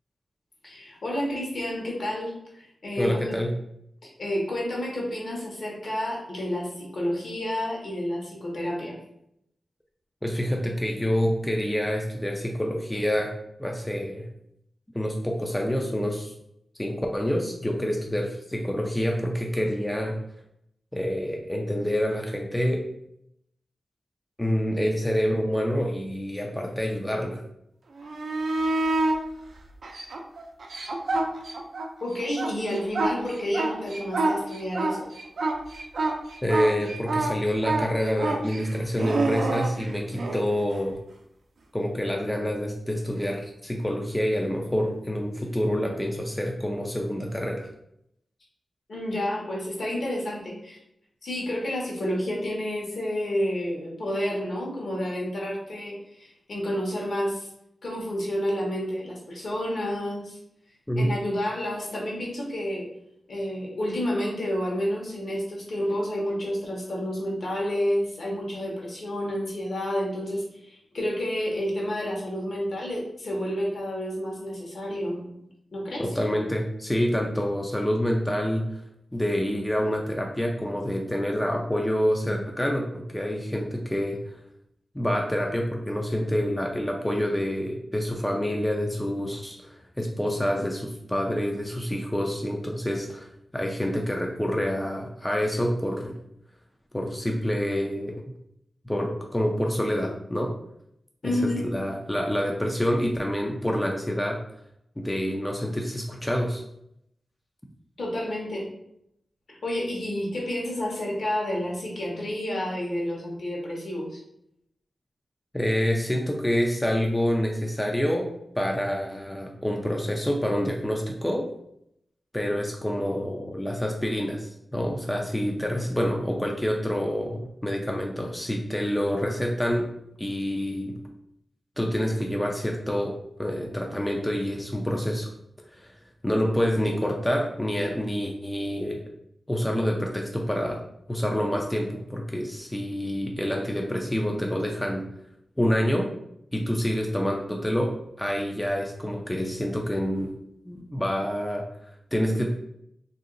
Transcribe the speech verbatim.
Hola Cristian, ¿qué tal? Eh, Hola, ¿qué tal? eh, Cuéntame qué opinas acerca de la psicología y de la psicoterapia. Pues fíjate que yo quería estudiar psicología hace unos pocos años, unos cinco años. Yo quería estudiar psicología porque quería eh, entender a la gente, mm, el cerebro humano y aparte ayudarla. Ok, y al final, ¿por qué ya no te animaste a estudiar eso? Eh, porque salió la carrera de administración de empresas y me quitó como que las ganas de, de estudiar psicología y a lo mejor en un futuro la pienso hacer como segunda carrera. Mm, Ya, pues está interesante. Sí, creo que la psicología tiene ese poder, ¿no? Como de adentrarte en conocer más cómo funciona la mente de las personas, en Ujú. ayudarlas. También pienso que eh, últimamente, o al menos en estos tiempos, hay muchos trastornos mentales, hay mucha depresión, ansiedad. Entonces, creo que el tema de la salud mental eh, se vuelve cada vez más necesario, ¿no crees? Totalmente, sí, tanto salud mental de ir a una terapia como de tener apoyo cercano, porque hay gente que va a terapia porque no siente el, a- el apoyo de, de su familia, de sus esposas, de sus padres, de sus hijos, y entonces hay gente que recurre a, a eso por, por simple, por, como por soledad, ¿no? Esa es Ujú. la, la, la depresión y también por la ansiedad de no sentirse escuchados. Totalmente. Oye, ¿y qué piensas acerca de la psiquiatría y de los antidepresivos? Eh, siento que es algo necesario para un proceso, para un diagnóstico, pero es como las aspirinas, ¿no? O sea, si te, rec- bueno, o cualquier otro medicamento, si te lo recetan y tú tienes que llevar cierto eh, tratamiento y es un proceso. No lo puedes ni cortar ni, ni usarlo de pretexto para usarlo más tiempo, porque si el antidepresivo te lo dejan un año y tú sigues tomándotelo, ahí ya es como que siento que en- va, tienes que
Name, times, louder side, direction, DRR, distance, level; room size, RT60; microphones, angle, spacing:
voice 1, 0.6-3.4 4.0-9.0 32.0-35.1 48.9-50.8 51.2-57.5 57.8-60.4 61.0-62.9 63.3-75.3 75.7-76.1 101.2-101.7 108.0-108.7 109.5-114.2, equal, 65° left, -2 dB, 1.1 m, -30 dB
voice 2, 3.0-3.5 10.2-13.3 13.6-14.3 14.9-16.3 16.8-20.2 20.9-22.8 24.4-27.4 36.4-41.0 41.7-47.7 60.9-61.1 76.0-78.7 79.1-84.2 84.9-93.3 93.5-96.2 96.9-98.2 98.9-100.5 101.2-104.4 105.0-106.6 115.5-118.3 118.6-121.5 122.3-129.9 130.2-131.0 131.8-135.3 135.7-135.9 136.2-139.0 139.5-140.8 141.1-145.1 145.6-146.1 146.5-150.3 150.7-151.6 152.1-152.5, equal, 10° left, 0 dB, 0.4 m, -27 dB
sound 1, 28.0-29.2 29.8-31.9 32.2-40.4 43.2-43.3, right 2 dB, 75° right, 0.5 m, -27 dB
2.8 x 2.7 x 3.8 m, 0.77 s
wide cardioid pair, 100°, 0 cm